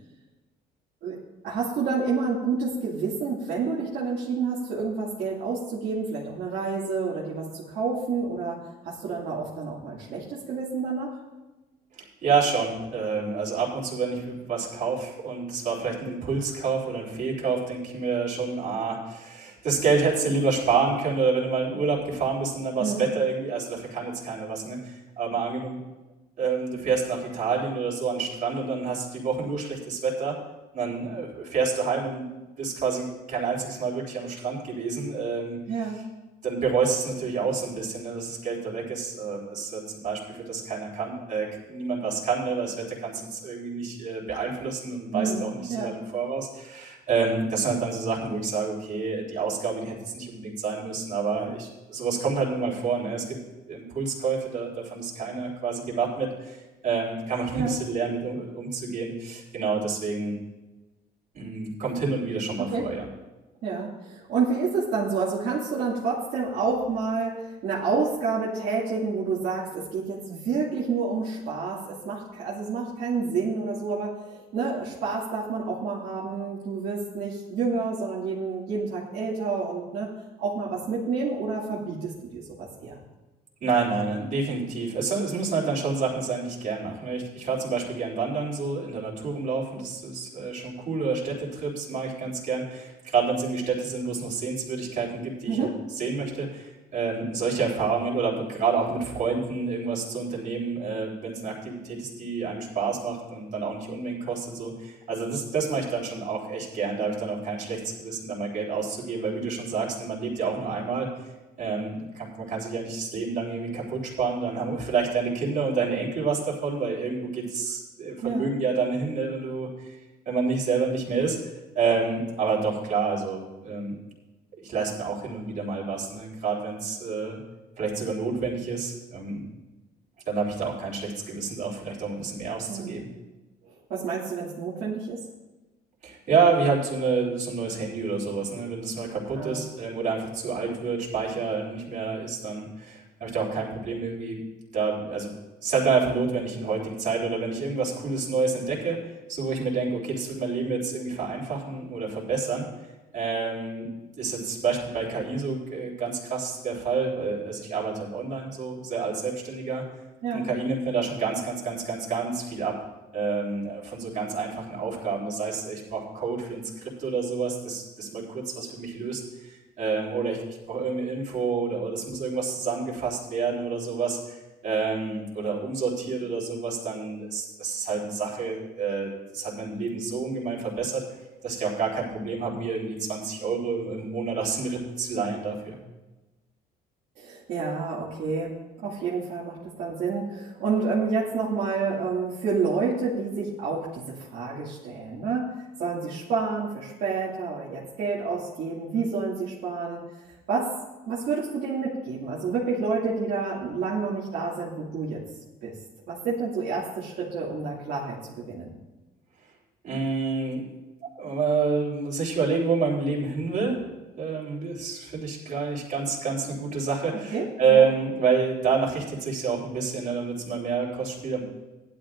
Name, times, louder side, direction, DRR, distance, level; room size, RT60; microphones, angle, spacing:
voice 1, 1.4-8.6 8.8-11.1 22.8-23.1 35.7-36.0 45.1-45.9 57.5-57.8 62.6-62.9 63.6-80.1 80.4-83.0 95.5-95.7 118.2-118.5 132.7-133.0 133.7-135.2 139.3-139.6 160.2-160.5 187.2-195.5 195.8-200.0 200.5-200.7 201.1-205.2 205.6-205.7 206.1-208.7 217.3-217.9, right 4 dB, 75° right, -7 dB, 2.3 m, -29 dB
voice 2, 12.0-25.8 26.4-30.4 30.7-35.6 36.4-53.4 53.7-56.6 56.8-60.3 61.3-63.0 83.6-95.7 96.0-111.1 111.6-120.0 120.3-121.4 121.8-124.0 124.6-127.4 127.8-129.4 130.3-133.1 136.0-144.4 144.7-145.3 145.6-152.6 153.1-153.9 154.2-159.8 160.3-162.8 163.1-181.0 181.4-185.8 209.8-210.7 211.2-213.8 214.2-221.4, right 5 dB, 50° right, -3 dB, 3.8 m, -28 dB
16.0 x 11.5 x 2.6 m, 1.1 s
cardioid pair, 110°, 17 cm